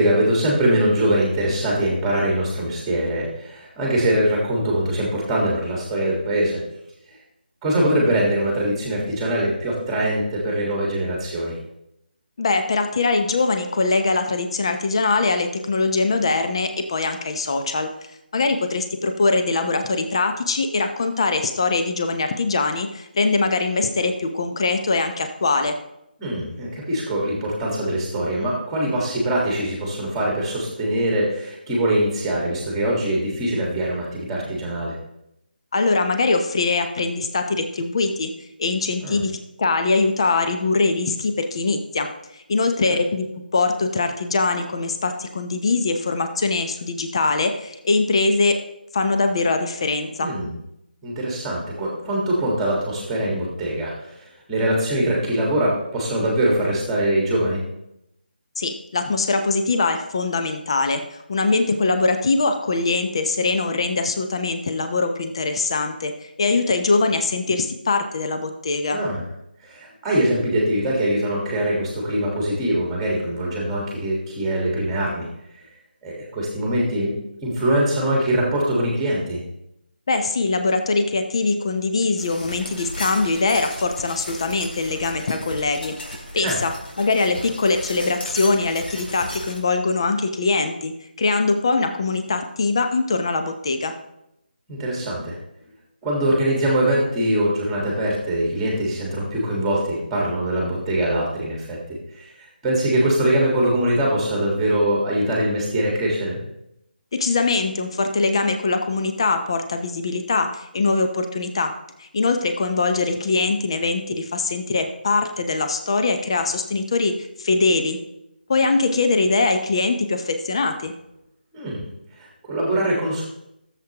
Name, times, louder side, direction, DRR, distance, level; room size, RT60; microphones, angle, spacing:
voice 1, 0.0-6.6 7.6-11.6 26.2-35.0 39.0-39.2 50.2-50.5 51.0-57.6 68.9-69.2 69.6-75.3 76.0-77.1 77.4-79.4 86.4-86.6 94.7-95.4 96.0-101.8 102.1-102.3 102.6-106.4 121.5-121.8 122.2-123.3, right 1 dB, 5° right, -2 dB, 1.6 m, -22 dB
voice 2, 12.4-17.9 18.3-25.8 35.7-38.3 38.6-39.3 39.6-43.3 43.5-48.6 48.9-50.3 58.6-69.0 80.1-86.7 87.0-90.9 91.2-93.9 107.1-111.7 112.0-117.1 117.4-118.0 118.5-120.9, left 3 dB, 30° left, 6 dB, 0.8 m, -22 dB
sound 1, 82.2-89.6, left 1 dB, 80° left, 3.6 m, -36 dB
14.0 x 7.5 x 2.9 m, 0.82 s
figure-of-eight pair, 175°, 5 cm